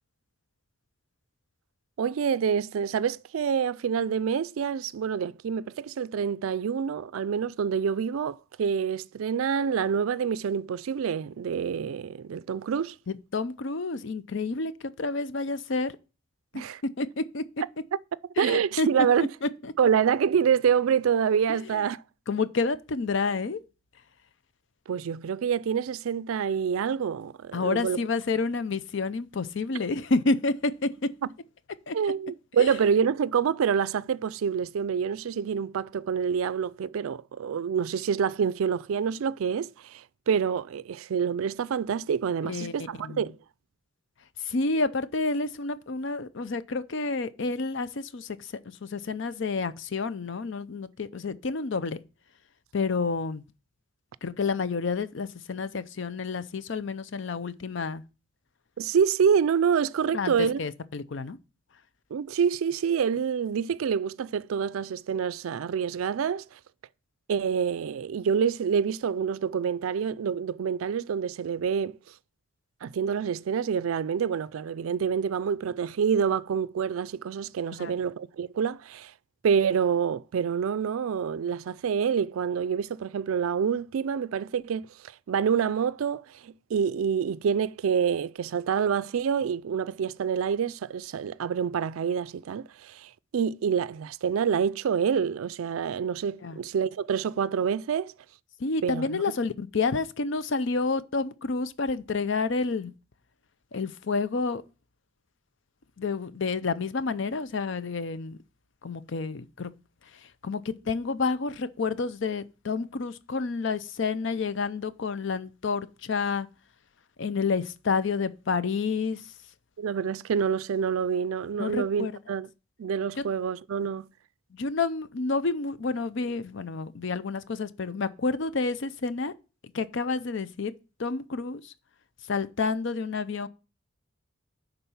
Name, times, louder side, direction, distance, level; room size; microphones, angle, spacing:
voice 1, 2.0-13.0 16.5-16.8 18.4-19.3 19.8-22.0 24.9-28.0 31.9-43.4 58.8-60.6 62.1-66.6 67.3-72.0 72.8-79.1 79.4-98.1 98.8-99.2 119.8-122.5 122.8-124.1, right 7 dB, 80° right, 0.4 m, -27 dB
voice 2, 13.1-16.0 16.5-16.6 17.0-17.4 18.4-18.9 19.4-19.7 21.5-21.8 22.3-23.6 27.5-31.1 31.9-32.0 32.6-32.8 42.4-42.7 43.0-43.3 44.4-48.5 48.8-52.0 52.7-53.4 54.2-58.0 60.1-61.4 77.8-77.9 96.4-96.6 98.6-102.9 103.7-104.6 106.0-108.4 108.8-109.7 110.2-116.5 117.2-119.3 121.6-122.1 124.5-129.3 129.7-130.7 131.0-131.7 132.3-133.5, left 4 dB, 60° left, 0.5 m, -29 dB
10.0 x 4.0 x 5.5 m
head